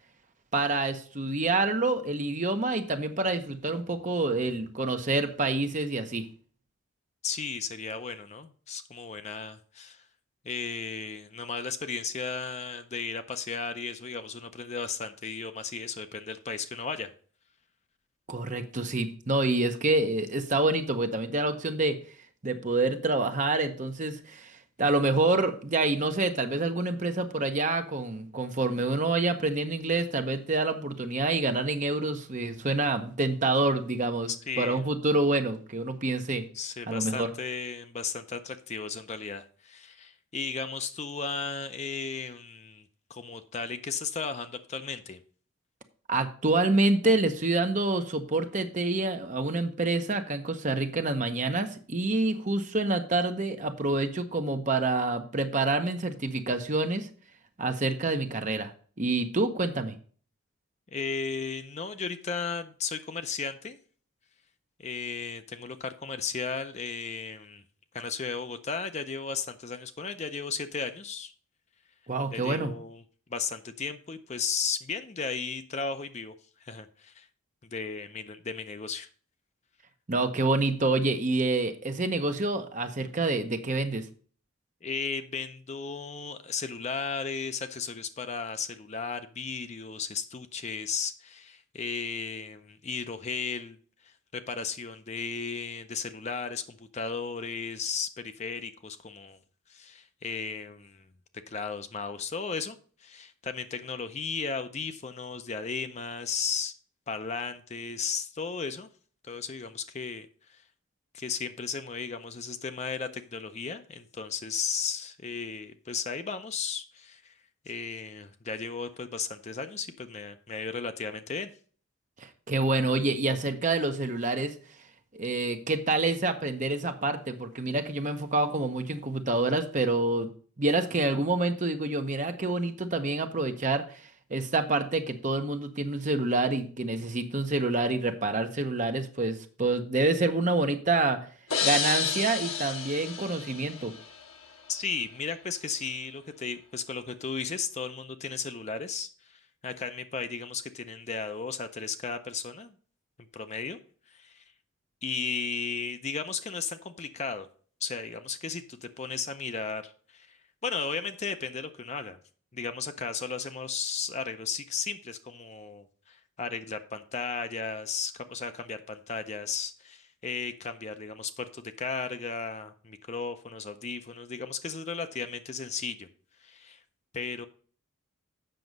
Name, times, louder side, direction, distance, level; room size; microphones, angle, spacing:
voice 1, 0.5-6.3 18.3-22.0 22.4-34.3 34.6-36.4 36.9-37.3 46.1-57.1 57.6-58.7 59.0-59.9 72.1-72.7 80.1-84.0 122.2-124.5 125.1-130.3 130.6-141.2 141.6-143.9, right 2 dB, 35° right, 0.9 m, -27 dB
voice 2, 7.2-10.0 10.4-17.1 34.3-34.8 36.5-45.2 60.9-63.8 64.8-67.6 67.9-71.3 72.3-73.0 73.3-76.3 76.6-77.3 77.7-79.1 84.8-93.8 94.0-99.4 99.7-101.1 101.5-106.7 107.1-108.9 109.3-110.6 111.1-117.4 117.7-121.5 144.7-152.7 153.3-153.8 154.1-154.4 155.0-157.5 157.8-162.2 162.5-176.1 176.4-176.8 177.1-177.5, left 5 dB, 30° left, 0.5 m, -35 dB
sound 1, 141.5-144.3, left 6 dB, 75° left, 1.0 m, -30 dB
7.8 x 6.1 x 5.2 m
head